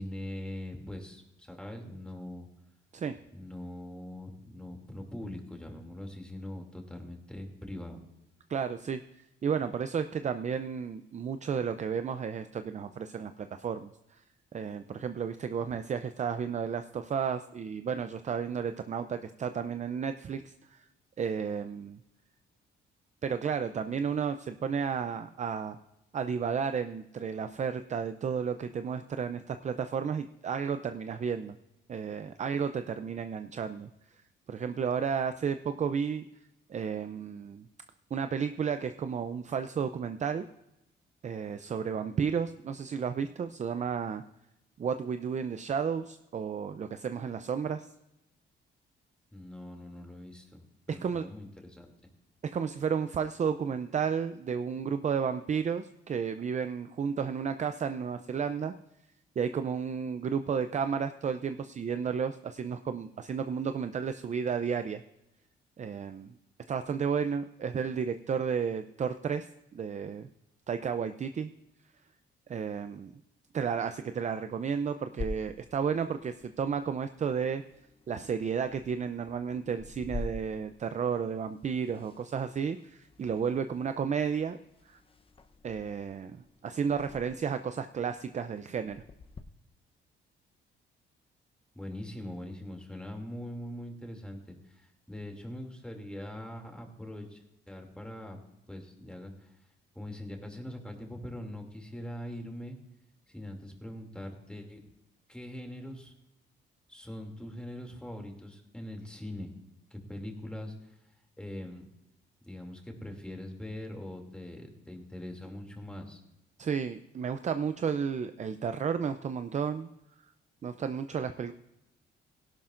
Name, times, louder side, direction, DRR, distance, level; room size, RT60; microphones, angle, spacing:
voice 1, 0.0-2.5 3.3-8.0 49.3-50.6 50.9-51.9 91.7-97.4 97.7-98.4 98.7-99.5 99.9-102.8 103.3-104.8 105.3-106.1 106.9-109.5 109.9-110.9 111.4-111.9 112.4-116.2, left 1 dB, 5° left, 2 dB, 2.7 m, -42 dB
voice 2, 8.5-9.0 9.4-13.9 14.5-20.8 21.2-22.0 23.2-25.8 26.1-31.6 31.9-33.9 34.5-36.3 36.7-37.7 38.1-40.5 41.2-44.2 44.8-47.9 50.9-51.3 52.4-58.7 59.4-65.0 65.8-66.4 66.7-70.3 70.7-71.5 72.5-73.1 73.5-77.6 78.1-84.6 84.8-85.0 85.6-89.0 116.6-119.9 120.6-121.5, right 6 dB, 35° right, 10 dB, 0.5 m, -32 dB
Changing clothes, 75.2-89.4, left 3 dB, 30° left, 0.9 m, -47 dB
16.5 x 11.5 x 2.6 m, 0.91 s
cardioid pair, 90°, 20 cm